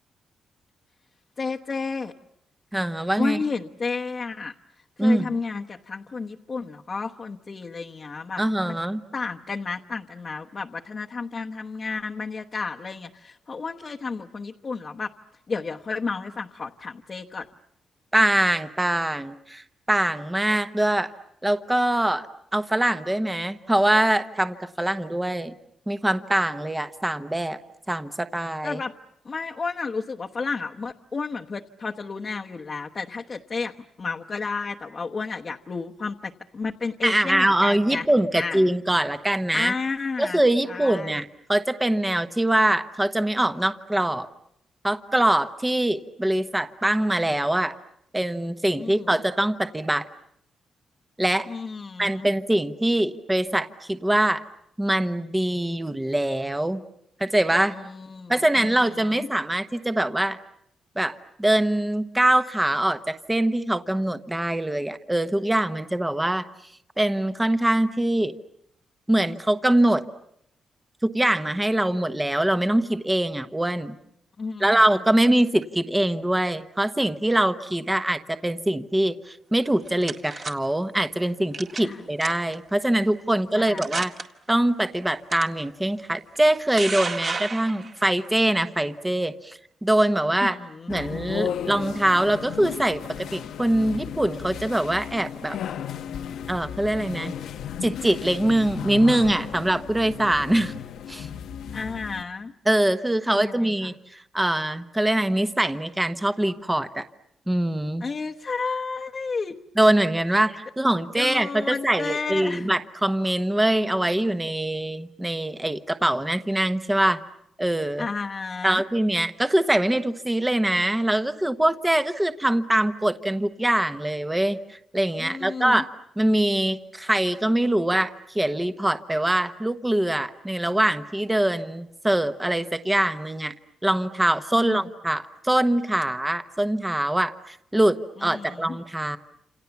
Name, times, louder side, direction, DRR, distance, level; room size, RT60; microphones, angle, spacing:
voice 1, 1.4-2.1 3.2-4.5 5.0-8.8 9.1-15.1 15.5-17.5 28.6-28.9 29.2-33.7 34.0-38.1 38.3-38.7 39.5-40.4 40.7-41.2 48.8-49.1 51.5-52.3 57.7-58.7 59.0-59.3 74.4-74.8 75.2-75.3 81.8-82.0 83.3-83.9 90.4-90.9 100.5-100.6 101.7-102.5 103.3-103.7 108.0-109.6 110.3-110.4 111.2-112.8 118.0-118.8 125.2-125.8 134.5-134.9 138.2-138.8, left 4 dB, 35° left, 0 dB, 1.1 m, -32 dB
voice 2, 2.7-3.4 5.0-5.3 8.4-9.0 18.1-21.1 21.4-22.3 22.5-25.5 25.9-27.6 27.9-28.8 37.0-39.7 40.2-44.3 44.8-47.7 48.1-50.0 51.2-51.5 52.0-54.4 54.8-56.8 57.2-57.8 58.3-60.4 61.0-66.4 67.0-68.3 69.1-70.0 71.0-73.9 74.6-84.1 84.5-90.6 90.9-95.6 96.5-97.3 97.8-100.7 101.1-101.3 102.7-107.0 107.5-108.0 109.8-117.2 117.6-118.1 118.6-125.9 126.2-133.5 133.8-139.2, right 1 dB, 10° right, 10 dB, 1.0 m, -23 dB
sound 1, 79.6-80.5 81.5-81.9 82.2-82.6 83.2-83.3 83.8-84.2 85.3-85.4 86.4-88.1, right 4 dB, 40° right, 1.9 m, -31 dB
sound 2, 90.9-102.2, left 9 dB, 90° left, 1.1 m, -35 dB
29.5 x 28.0 x 7.1 m, 0.74 s
cardioid pair, 135°, 0 cm